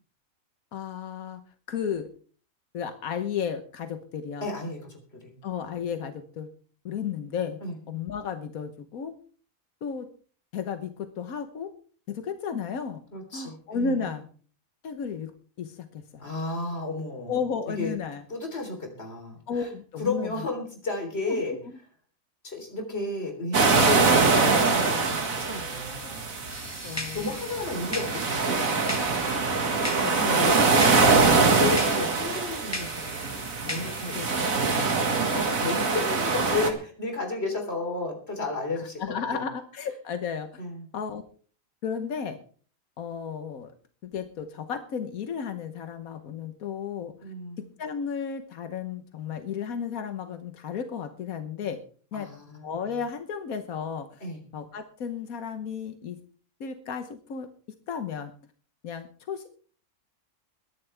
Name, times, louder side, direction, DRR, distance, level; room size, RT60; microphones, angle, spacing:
voice 1, 0.7-1.4 1.7-2.1 2.7-4.5 5.4-6.5 6.8-7.6 7.9-9.1 9.8-10.1 10.5-11.7 12.1-13.0 13.3-14.3 14.8-15.3 15.6-16.3 17.3-18.2 19.5-20.3 21.3-21.4 26.8-27.3 29.9-31.6 34.1-34.4 39.0-40.6 40.9-41.2 41.8-42.4 43.0-43.7 44.0-47.1 47.8-51.8 52.1-52.3 52.6-54.3 54.5-56.2 56.6-57.5 57.9-58.3 58.8-59.5, left 6 dB, 90° left, 8 dB, 1.5 m, -33 dB
voice 2, 4.4-5.3 7.6-7.8 13.1-14.1 16.2-17.4 17.8-17.9 18.3-19.7 20.0-21.6 22.4-26.2 27.1-29.5 30.1-31.2 31.5-34.6 35.1-39.4 40.6-40.9 47.2-47.7 52.1-52.6 54.2-54.4, left 2 dB, 50° left, 3 dB, 3.9 m, -33 dB
sound 1, 23.5-36.7, right 4 dB, 75° right, 2.3 m, -23 dB
sound 2, 26.5-34.2, left 2 dB, 10° left, 1.2 m, -39 dB
22.0 x 11.0 x 3.4 m, 0.42 s
omnidirectional pair, 1.4 m